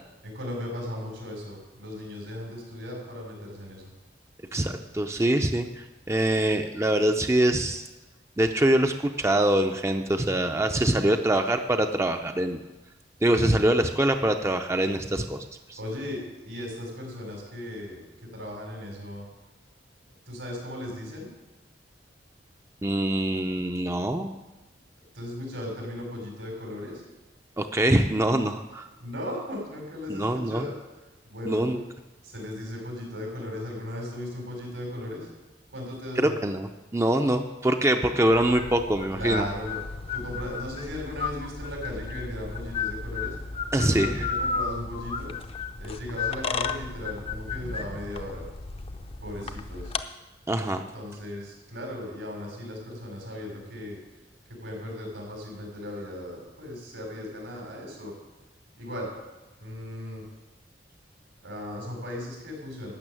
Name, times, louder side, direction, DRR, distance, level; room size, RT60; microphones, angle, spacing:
voice 1, 0.2-3.9 15.8-19.3 20.3-21.3 25.1-27.0 29.0-30.8 31.3-31.7 32.2-35.3 35.7-36.4 39.1-39.8 40.1-43.4 43.7-45.3 45.7-48.5 49.2-49.9 50.7-54.0 54.6-58.1 58.8-59.1 59.6-60.3 61.4-62.9, left 1 dB, 85° right, 0 dB, 4.7 m, -37 dB
voice 2, 4.5-7.9 8.4-12.6 13.2-15.8 22.8-24.3 27.6-28.9 30.1-30.7 31.5-31.8 36.2-39.4 43.7-44.3 50.5-50.8, right 1 dB, 15° right, 6 dB, 0.5 m, -24 dB
sound 1, 38.3-50.0, left 5 dB, 30° left, 0.6 m, -34 dB
12.5 x 6.4 x 8.9 m, 1.1 s
head